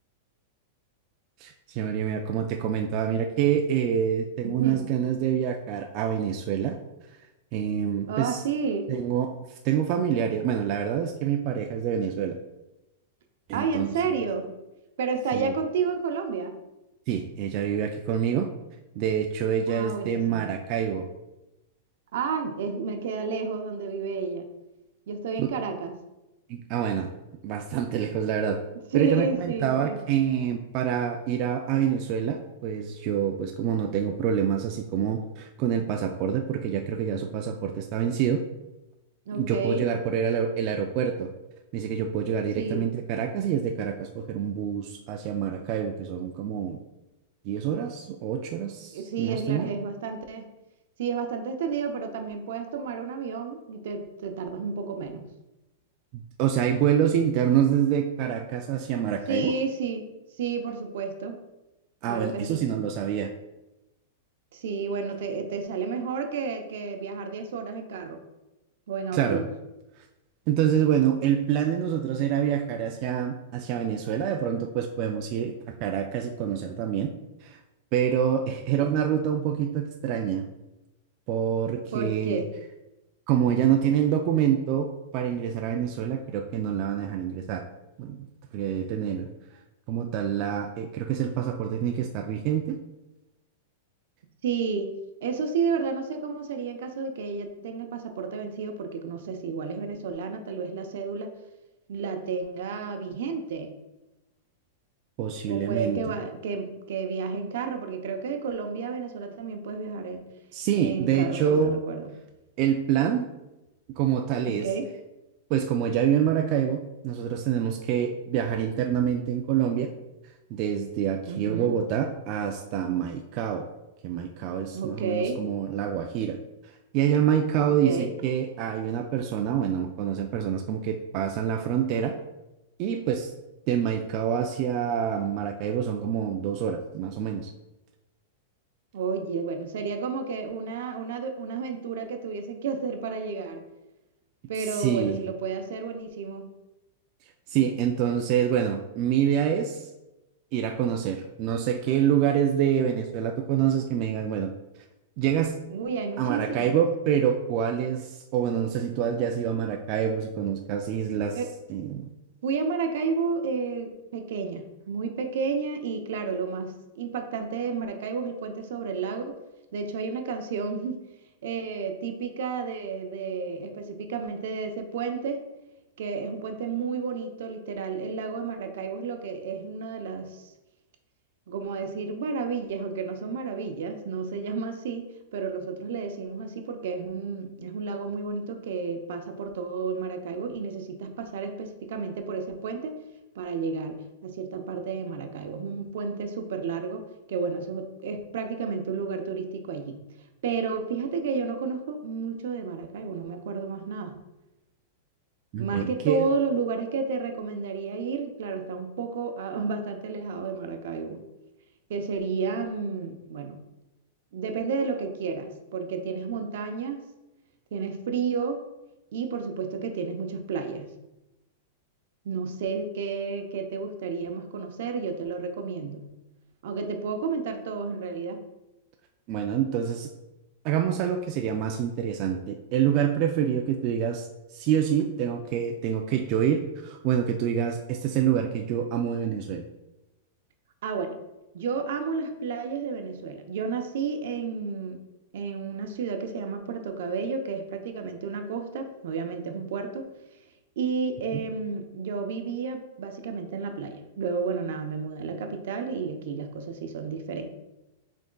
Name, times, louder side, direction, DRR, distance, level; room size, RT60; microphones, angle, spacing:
voice 1, 1.4-6.8 7.5-8.4 8.9-9.3 9.6-12.4 13.5-13.9 15.3-15.5 17.1-18.5 19.0-21.1 25.4-25.5 26.5-27.1 27.4-28.6 28.9-38.4 39.3-41.3 41.7-46.8 47.4-49.7 56.1-59.5 62.0-63.3 69.1-69.4 70.5-75.5 75.8-77.1 77.4-77.6 77.9-80.5 81.3-82.4 83.3-84.9 85.1-87.6 88.0-88.3 88.5-89.3 89.9-92.8 105.2-106.0 110.5-111.8 112.6-113.3 114.0-114.7 115.5-119.9 120.5-123.7 124.0-126.4 126.9-132.2 132.8-133.3 133.7-137.5 144.6-145.2 147.5-149.9 150.5-154.5 155.2-155.6 156.2-161.4 161.7-162.1 205.5-206.3 229.3-230.1 230.6-239.6 251.3-251.4, right 9 dB, 40° right, 3 dB, 0.3 m, -26 dB
voice 2, 4.4-4.9 8.1-8.9 13.5-14.6 15.0-16.6 19.7-20.6 22.1-24.5 25.1-26.0 28.7-30.0 39.3-39.8 42.6-42.9 48.9-50.5 51.0-55.3 59.3-60.1 60.4-61.4 62.1-62.6 64.5-68.2 68.9-69.5 81.9-82.5 94.4-94.9 95.2-101.3 101.9-103.8 105.5-110.4 110.7-112.1 114.5-114.9 121.3-121.7 124.7-125.4 127.6-128.1 138.9-143.7 144.5-146.5 155.7-156.8 161.3-161.5 162.4-169.4 169.7-171.0 171.4-175.4 176.0-180.5 181.5-193.0 193.3-200.0 200.4-204.1 205.6-211.2 211.9-213.6 214.3-217.1 217.7-218.6 219.1-220.9 222.2-226.1 226.6-228.4 240.8-241.2 241.5-245.0 245.3-250.1 250.8-257.5, right 5 dB, 70° right, 6 dB, 0.6 m, -31 dB
6.3 x 3.5 x 2.3 m, 0.97 s
supercardioid pair, 155°, 0 cm